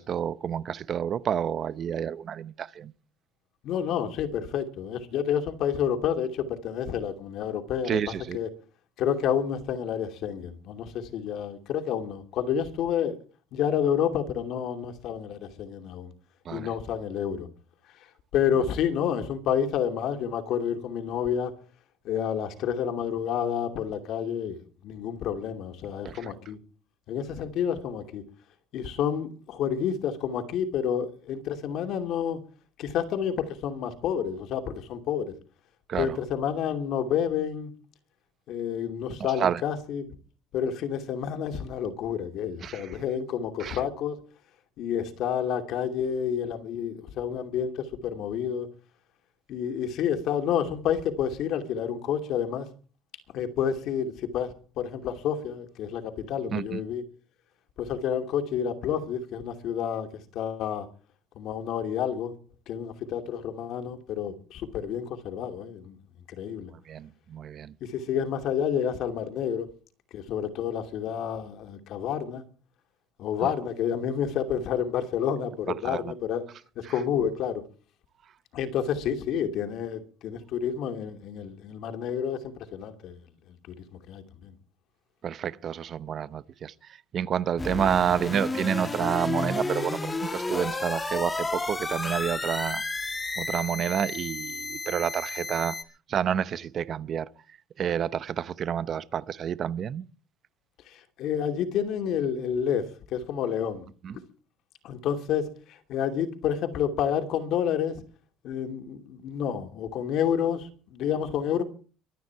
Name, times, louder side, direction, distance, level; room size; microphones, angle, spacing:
voice 1, 0.0-2.9 7.9-8.4 16.4-16.7 26.0-26.3 35.9-36.2 39.2-39.6 42.6-42.9 43.6-43.8 56.5-56.8 66.9-67.7 73.4-73.5 75.8-76.1 76.8-76.9 85.2-86.7 87.1-92.8 93.4-95.8 96.1-97.3 97.8-100.0 104.0-104.2, right 8 dB, 45° right, 0.8 m, -29 dB
voice 2, 3.6-8.0 8.3-8.5 9.0-13.1 13.5-16.1 16.5-17.5 18.3-21.5 22.0-26.6 27.1-28.2 28.7-32.4 32.8-35.3 36.0-37.7 38.5-40.1 40.5-44.2 44.8-48.7 49.5-52.7 53.3-57.0 57.8-60.1 60.3-60.9 61.4-62.4 62.7-66.0 66.3-66.7 67.9-69.7 70.1-72.4 73.2-76.4 76.8-77.6 78.5-83.2 84.1-84.5 100.9-103.9 104.8-108.0 108.4-111.6, left 8 dB, 60° left, 2.6 m, -29 dB
sound 1, 87.6-95.8, left 3 dB, 15° left, 2.0 m, -32 dB
24.0 x 9.5 x 4.7 m
cardioid pair, 125°, 0 cm